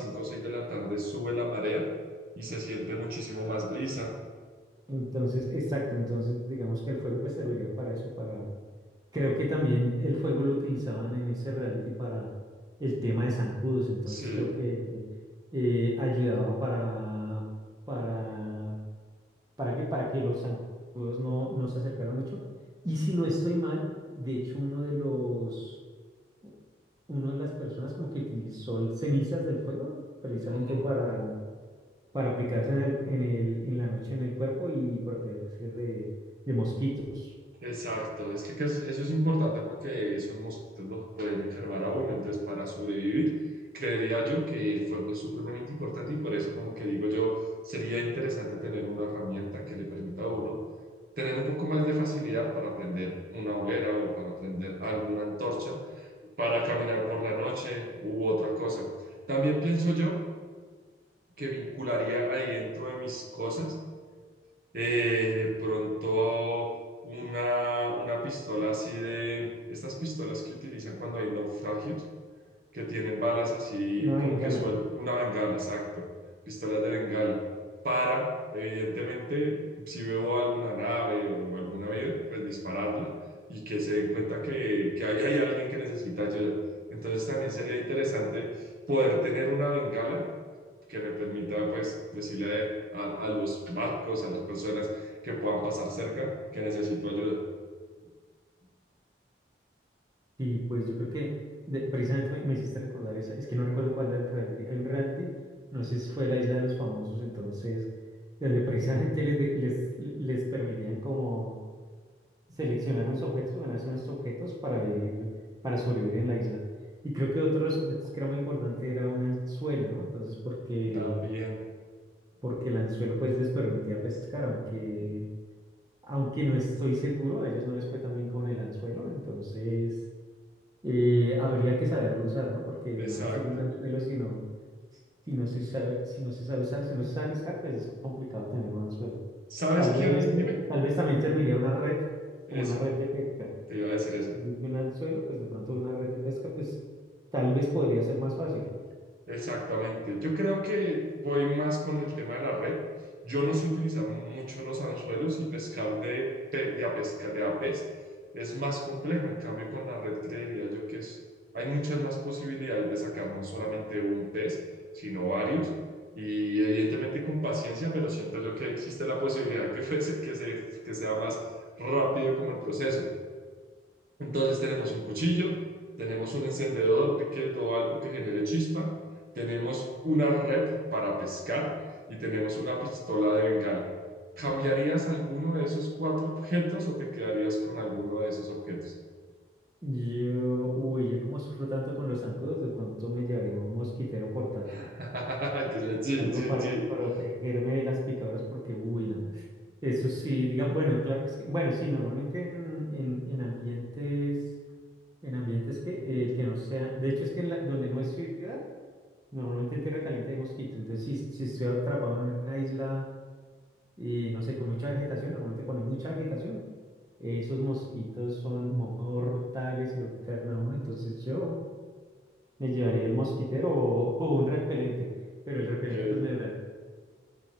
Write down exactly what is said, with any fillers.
cinco o seis de la tarde sube la marea y se siente muchísimo más brisa. Entonces, exacto, entonces digamos que el fuego pues servía para eso, para... Creo que también el fuego lo utilizaban en ese reality para el tema de zancudos, entonces creo Sí, que eh, ayudaba para, para, para que, para que los zancudos no, no se acercaran mucho. Y si no estoy mal, de hecho uno de los, una de las personas como que utilizó cenizas del fuego precisamente ujú, para para aplicarse en, el- en el- en la noche en el cuerpo y protegerse de, de mosquitos. exacto. Es que, que es- eso es importante porque esos mosquitos los pueden enfermar a uno. Entonces, para sobrevivir, creería yo que el fuego es supremamente importante y por eso, como que digo yo, sería interesante tener una herramienta que le permita a uno tener un poco más de facilidad para prender una hoguera o para prender alguna antorcha, para caminar por la noche u otra cosa. También pienso yo que vincularía ahí dentro de mis cosas, eh, de pronto una, una pistola así de, estas pistolas que utilizan cuando hay naufragios, que tienen balas así Una como que bengala. sueltan, una bengala, exacto, pistolas de bengala, para, evidentemente, si veo alguna nave o algún avión, pues dispararla y que se den cuenta que, que ahí hay alguien que necesita ayuda. Entonces también sería interesante poder tener una bengala que me permita pues decirle a, a los barcos, a las personas que puedan pasar cerca, que necesito ayuda. Y pues yo creo que de- precisamente me, me hiciste recordar esa, es que no recuerdo cuál era el reality, el reality, no sé si fue la isla de los famosos, entonces, donde precisamente les, de- les, les permitían como seleccionar unos objetos, ganarse unos objetos para vivir, para sobrevivir en la isla. Y creo que otro de los objetos que era muy importante era un anzuelo, ¿no? Entonces, porque, También, porque el anzuelo pues les permitía pescar, aunque, aunque no estoy seguro, a ellos no les fue tan bien con el anzuelo, entonces eh, habría que saberlo usar, ¿no? Porque no solo un exacto. anzuelo, sino si no se sabe, si no se sabe usar, si no se sabe pescar, pues es complicado tener un anzuelo. ¿Sabes Tal quién? vez, Dime. tal vez también serviría una red, como una Eso, red de pesca. te iba a decir eso. Desde un anzuelo, pues de pronto una red de pesca, pues tal vez podría ser más fácil. Exactamente. Yo creo que voy más con el tema de la red. Yo no sé utilizar mucho los anzuelos y pescar de, pe- de a pesca, de a pez es más complejo. En cambio, con la red creería yo que es, hay muchas más posibilidades de sacar no solamente un pez, sino varios. Y evidentemente con paciencia, pero siento yo que existe la posibilidad que, fuese, que, se, que sea más rápido como el proceso. Entonces tenemos un cuchillo, tenemos un encendedor pequeño o algo que genere chispa, tenemos una red para pescar y tenemos una pistola de bengala. ¿Cambiarías alguno de esos cuatro objetos o te quedarías con alguno de esos objetos? Yo, uy, yo como sufro tanto con los zancudos, de pronto me llevaría un mosquitero portátil. Sí, Algo sí, para sí. protegerme de las picadoras, porque, uy, no. Eso sí, diga, bueno, claro que sí. Bueno, sí, normalmente en, en, en ambientes, en ambientes que, eh, que no sean, de hecho es que en la- donde no es ciudad, normalmente en tierra caliente hay mosquitos. Entonces, si, si estoy atrapado en una isla y no sé, con mucha vegetación, normalmente cuando hay mucha vegetación, esos mosquitos son mortales y lo enferman a uno. Entonces yo me llevaría el mosquitero o, o un repelente, pero el Ok. repelente pues me da.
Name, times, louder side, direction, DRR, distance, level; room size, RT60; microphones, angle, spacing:
voice 1, 0.0-1.9 2.4-4.1 14.1-14.5 30.5-30.8 37.6-43.3 43.7-50.6 51.2-56.1 56.4-58.9 59.3-60.2 61.4-63.8 64.7-66.7 67.0-72.0 72.7-76.1 76.5-77.4 77.8-83.1 83.5-86.6 86.9-88.5 88.9-90.3 90.9-97.4 120.9-121.6 133.0-133.7 139.5-140.6 142.5-142.8 143.7-144.3 149.3-152.8 153.2-157.8 158.3-161.2 161.5-164.6 164.9-165.7 166.2-170.6 170.8-171.4 171.8-173.1 174.2-175.5 176.0-178.9 179.3-181.7 182.1-183.9 184.4-188.9 194.7-196.8 199.1-199.3 225.9-226.2, equal, 55° right, 0 dB, 0.8 m, -31 dB
voice 2, 4.9-8.5 9.1-12.3 12.8-15.0 15.5-17.4 17.9-18.8 19.6-20.6 20.9-22.4 22.8-25.8 26.4-26.5 27.1-31.3 32.1-36.1 36.5-37.3 74.0-74.6 100.4-101.3 101.7-105.3 105.7-107.9 108.4-111.5 112.6-115.3 115.6-116.6 117.0-121.2 122.4-125.2 126.0-130.0 130.8-134.4 135.3-139.2 139.8-140.3 140.7-142.1 142.5-143.5 144.4-146.7 147.3-148.7 189.8-194.8 196.2-199.4 199.8-204.4 205.2-208.6 209.3-213.0 214.0-216.6 217.2-221.6 222.6-225.1 225.5-226.5, equal, 20° right, -3 dB, 0.7 m, -31 dB
7.6 x 4.3 x 2.9 m, 1.5 s
head